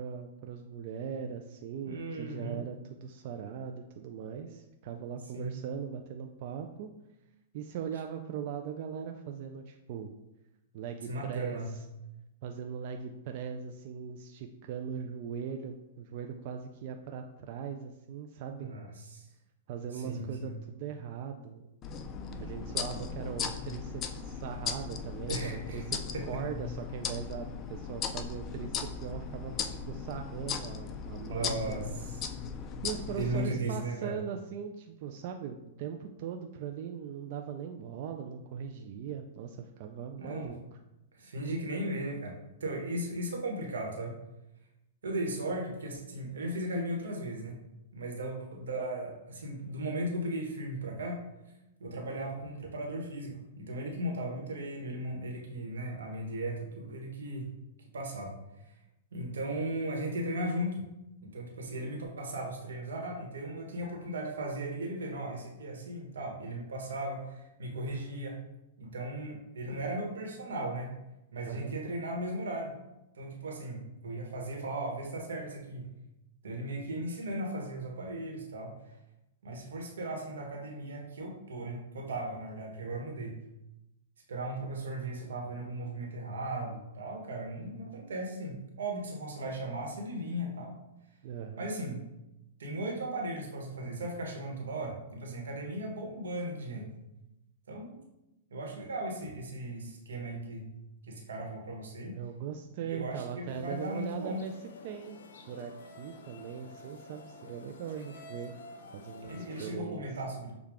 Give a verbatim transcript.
para as mulheres, assim, que já era Uhum. tudo sarado e tudo mais. Ficava lá conversando, Sim, batendo um papo. E você olhava pro lado, a galera fazendo, tipo, leg se matando. press, fazendo leg press, assim, esticando o joelho, o joelho quase que ia para trás, assim, sabe? Nossa. Fazendo umas Sim, coisas sim. tudo errado. A gente zoava que era o tríceps sarrado também, que era o tríceps corda, só que ao invés da pessoa fazer o tríceps, ela ficava, tipo, sarrando a, a máquina. Nossa. E os Tem muito professores disso, né, passando cara? assim, tipo, sabe, o tempo todo por ali, não dava nem bola, não corrigia. Nossa, eu ficava Não, maluco. finge que nem vê, né, cara? Então, isso, isso é complicado, sabe? Eu dei sorte porque, assim, eu já fiz academia outras vezes, né? Mas da, da, assim, do momento que eu peguei firme pra cá, eu trabalhava com um preparador físico. Então, ele que montava meu treino, ele, mon- ele que, né, a minha dieta, tudo, ele que, que passava. Então, a gente ia treinar junto. Então, tipo assim, ele me passava os treinos. Ah, então eu tinha a oportunidade de fazer ali, ele vendo, ó, esse aqui é assim e tal. E ele me passava, me corrigia. Então, ele não era meu personal, né? Mas a gente Aham. ia treinar no mesmo horário. Então, tipo assim, eu ia fazer e falar, ó, vê se tá certo isso aqui. Então, ele meio que ia me ensinando a fazer os aparelhos e tal. Mas se for esperar, assim, da academia que eu tô, né? Que eu tava, na verdade, porque agora eu mudei. Esperar um professor ver se eu tava fazendo algum movimento errado, tal, cara, não, não acontece, assim. Óbvio que se eu fosse lá e chamasse, ele vinha, tal. Aham. Mas assim, tem oito aparelhos pra você fazer. Você vai ficar chamando toda hora? Tipo assim, academia bombando de gente. Então, eu acho legal esse, esse esquema aí que, que esse cara falou pra você. Eu E gostei, eu acho tava que até vai dando dar uma muito olhada bom. ver se tem por aqui também, assim, sabe? Seria legal a gente ver, fazer uma Ele, ele chegou a comentar experiência. sobre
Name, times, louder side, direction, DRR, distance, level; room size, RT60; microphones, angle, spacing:
voice 1, 0.0-6.9 7.5-10.1 10.7-11.6 12.4-18.7 19.7-21.7 22.4-29.6 29.9-31.9 32.8-40.6 71.4-71.8 91.2-91.7 102.1-104.5 104.8-105.2 105.5-108.5 108.9-110.0, right 7 dB, 50° right, 5 dB, 0.3 m, -40 dB
voice 2, 1.8-2.6 5.3-5.5 11.1-11.7 18.6-19.3 19.9-20.5 25.3-25.8 26.1-26.4 31.3-31.9 33.2-34.2 40.2-40.5 41.1-44.2 45.0-47.6 47.9-51.2 51.8-57.5 57.9-58.4 59.1-60.8 61.2-68.4 68.8-70.9 71.3-72.7 73.1-75.9 76.4-78.7 79.4-83.4 84.3-90.8 91.6-92.0 92.6-96.9 97.7-98.0 98.5-100.7 101.1-102.2 102.9-104.4 109.3-110.6, right 1 dB, 85° right, 1 dB, 1.2 m, -37 dB
sound 1, 21.8-33.5, left 6 dB, 25° left, 0.4 m, -37 dB
sound 2, 103.5-109.8, left 3 dB, 75° left, 0.6 m, -50 dB
6.4 x 2.3 x 3.5 m, 0.92 s
hypercardioid pair, 140°, 0 cm